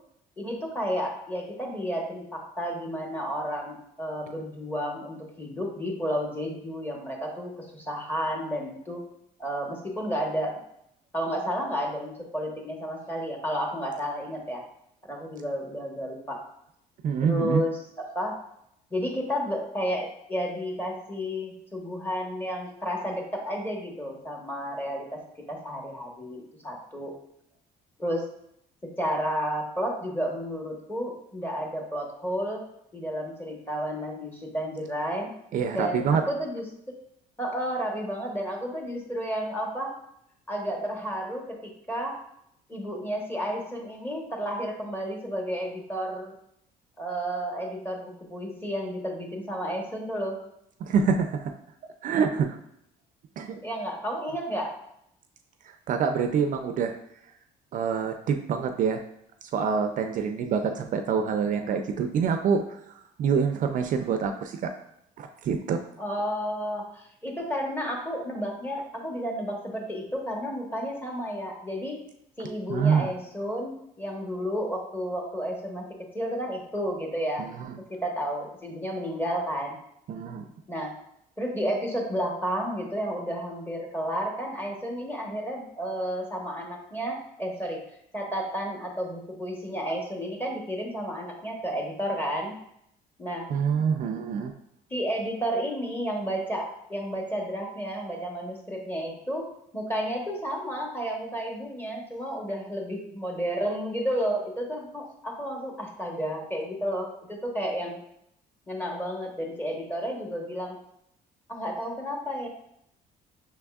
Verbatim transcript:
ini tuh kayak ya kita diliatin fakta gimana orang, eee, berjuang untuk hidup di Pulau Jeju yang mereka tuh kesusahan dan itu, eee, meskipun nggak ada kalau nggak salah nggak ada unsur politiknya sama sekali ya, kalau aku nggak salah inget ya, karena aku juga udah agak lupa. Mhm mhm. Terus apa, jadi kita be kayak ya dikasih suguhan yang kerasa deket aja gitu sama realitas kita sehari-hari, itu satu. Terus secara plot juga menurutku nggak ada plot hole di dalam cerita One Life You Shoot Tangerine Iya, rapi dan banget. aku tuh justru heeh, rapi banget dan aku tuh justru yang apa, agak terharu ketika ibunya si Aisun ini terlahir kembali sebagai editor, eee, editor buku puisi yang diterbitin sama Aisun tuh loh. Ya nggak? Kamu inget nggak? Kakak berarti emang udah eh, deep banget ya soal Tangerine ini, bahkan sampai tahu hal-hal yang kayak gitu. Ini aku new information buat aku sih kak. Gitu. Oh, itu karena aku nebaknya, aku bisa nebak seperti itu karena mukanya sama ya. Jadi si ibunya Hmm. Aisun yang dulu waktu waktu Aisun masih kecil itu kan itu gitu ya. Hmm. Terus kita tahu si ibunya meninggal kan. Hmm. Nah, terus di episode belakang gitu yang udah hampir kelar kan Aisun ini akhirnya eh, sama anaknya, eh sorry, catatan atau buku puisinya Aisun ini kan dikirim sama anaknya ke editor kan. Nah, Hmm. si editor ini yang baca yang baca draftnya, baca manuskripnya itu mukanya itu sama kayak muka ibunya, cuma udah lebih modern gitu loh. Itu tuh aku, aku langsung astaga kayak gitu loh. Itu tuh kayak yang ngena banget dan si editornya juga bilang ah nggak tahu kenapa ya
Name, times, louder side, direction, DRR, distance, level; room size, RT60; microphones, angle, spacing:
voice 1, 0.4-9.0 9.4-10.6 11.1-14.6 15.1-16.4 17.2-18.4 18.9-25.2 25.5-27.2 28.0-28.3 29.0-32.6 32.9-35.3 35.7-36.9 37.4-40.0 40.5-42.2 42.7-46.3 47.0-50.4 53.6-54.8 66.0-72.0 72.4-75.9 76.1-77.5 77.9-79.8 80.7-80.9 81.4-87.8 88.1-92.5 93.2-93.5 94.9-99.5 99.7-108.0 108.7-110.8 111.5-112.5, equal, 10° left, 0 dB, 1.0 m, -32 dB
voice 2, 17.0-17.6 35.5-36.2 50.8-51.5 52.0-52.6 53.4-53.6 55.9-56.9 57.7-59.0 59.5-62.6 63.2-64.7 65.2-65.8 72.7-73.1 77.4-77.5 80.1-80.5 93.5-94.6, right 6 dB, 50° right, 7 dB, 0.4 m, -26 dB
5.7 x 3.5 x 2.3 m, 0.74 s
cardioid pair, 110°, 17 cm